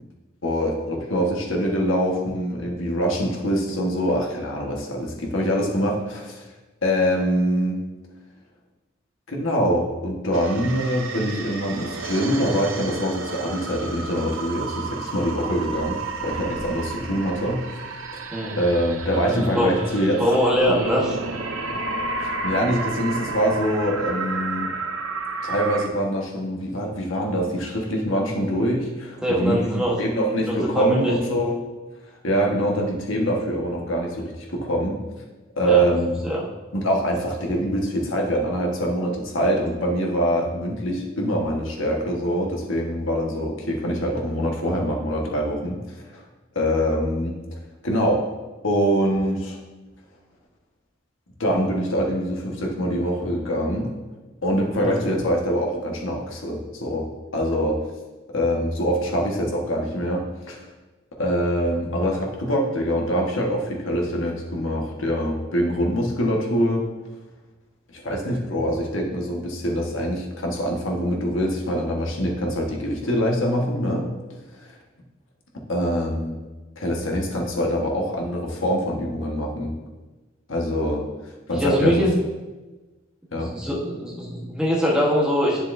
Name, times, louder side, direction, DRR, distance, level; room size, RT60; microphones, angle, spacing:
voice 1, 0.4-6.4 6.8-7.8 9.3-17.6 18.1-18.2 18.6-20.2 20.7-20.8 22.2-24.7 25.4-31.7 32.2-35.0 35.6-36.1 36.7-46.2 46.5-47.4 47.8-48.3 48.6-49.6 51.4-53.9 54.4-57.8 58.3-60.7 61.2-66.8 67.9-74.1 74.6-74.7 75.7-76.4 76.8-79.7 80.5-82.0 83.3-83.5, equal, 85° left, 0 dB, 1.4 m, -24 dB
sound 1, 10.3-25.9, right 3 dB, 85° right, 0.7 m, -32 dB
voice 2, 19.3-19.7 20.2-21.1 29.2-30.0 30.5-31.1 35.6-35.8 36.2-36.4 54.8-55.1 81.5-82.1 83.4-85.6, equal, 5° right, -4 dB, 1.2 m, -23 dB
10.0 x 6.7 x 2.6 m, 1.2 s
head